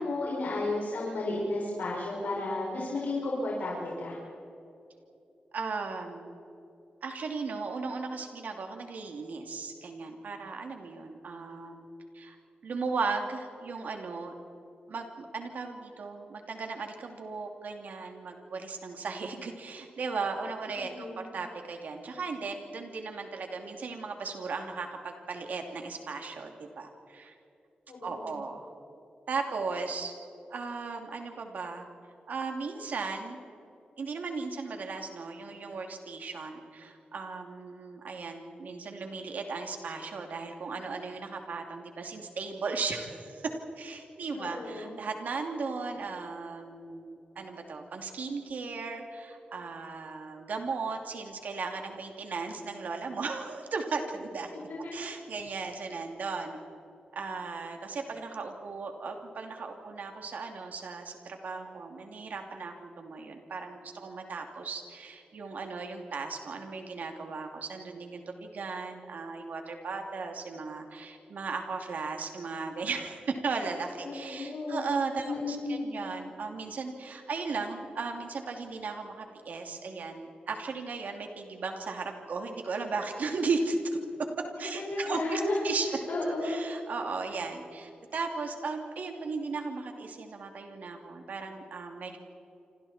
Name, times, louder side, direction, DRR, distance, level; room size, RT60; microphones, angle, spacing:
voice 1, 0.0-4.2 20.8-21.2 27.9-28.3 44.3-44.9 54.8-54.9 74.0-74.8 75.3-75.8 84.5-85.7 86.1-86.6, left 2 dB, 80° left, -5 dB, 6.1 m, -33 dB
voice 2, 5.5-6.3 7.0-11.9 12.1-12.4 12.6-14.3 14.9-27.3 28.0-28.7 29.3-30.1 30.5-31.9 32.3-33.4 34.0-54.5 54.9-56.6 57.1-84.0 84.6-85.9 86.4-92.2, right 4 dB, 65° right, 3 dB, 2.8 m, -36 dB
28.0 x 26.5 x 4.4 m, 2.9 s
wide cardioid pair, 160°, 3 cm